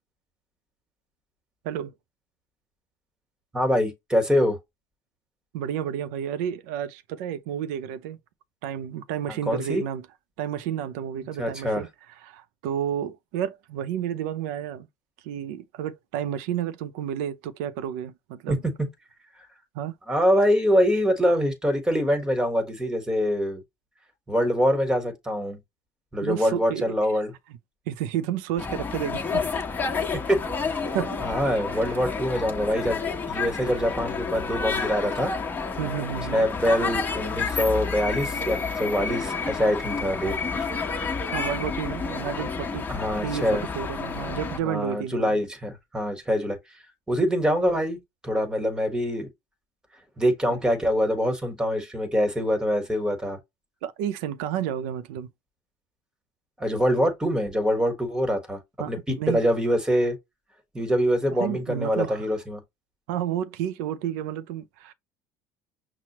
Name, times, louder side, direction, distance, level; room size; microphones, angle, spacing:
voice 1, 3.5-4.6 9.3-9.8 11.4-11.8 18.5-18.9 20.1-23.6 24.3-25.6 26.1-27.3 30.1-30.4 31.2-33.0 33.3-35.3 36.3-40.4 40.6-40.7 42.9-43.6 44.6-46.6 47.1-48.0 48.2-49.3 50.2-53.4 56.6-58.6 58.9-60.2 60.7-62.6, equal, 10° right, 1.4 m, -24 dB
voice 2, 5.5-8.2 8.6-10.1 10.4-11.9 12.2-14.9 15.2-18.6 19.7-20.0 26.2-26.9 27.9-29.5 30.9-31.2 31.7-32.2 35.8-36.5 41.3-42.8 43.2-45.4 53.8-55.3 58.8-59.4 61.3-62.3 63.1-64.9, right 10 dB, 85° right, 0.6 m, -31 dB
sound 1, 28.6-44.6, left 5 dB, 20° left, 1.1 m, -30 dB
6.0 x 2.1 x 3.0 m
supercardioid pair, 115°, 9 cm